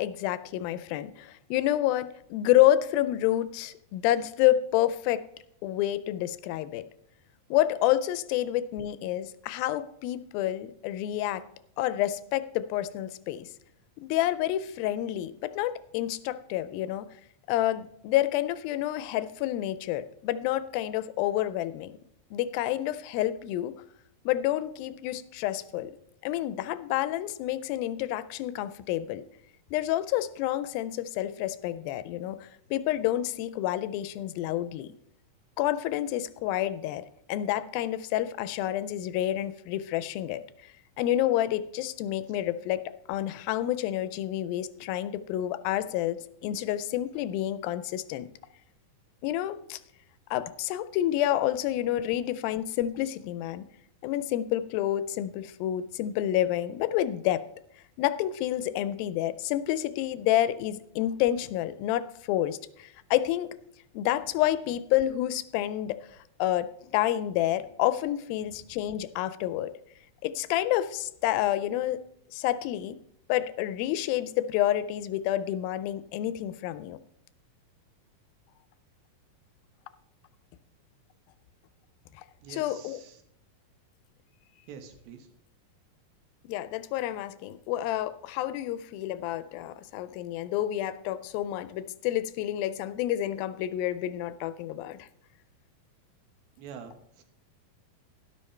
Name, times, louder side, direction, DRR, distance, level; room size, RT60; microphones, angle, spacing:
voice 1, 0.0-5.2 5.6-6.8 7.5-11.4 11.8-13.5 14.0-17.1 17.5-22.0 22.3-23.8 24.3-25.9 26.2-29.2 29.7-34.9 35.6-40.4 41.0-48.3 49.2-49.8 50.3-53.6 54.0-57.4 58.0-63.5 63.9-66.0 66.4-69.7 70.2-72.0 72.3-73.0 73.3-77.0 82.5-83.0 86.5-95.1, left 13 dB, 85° left, 14 dB, 2.3 m, -29 dB
voice 2, 82.4-83.2 84.7-85.3 96.6-97.2, right 6 dB, 80° right, 6 dB, 3.0 m, -46 dB
12.0 x 11.0 x 3.2 m, 0.75 s
omnidirectional pair, 4.2 m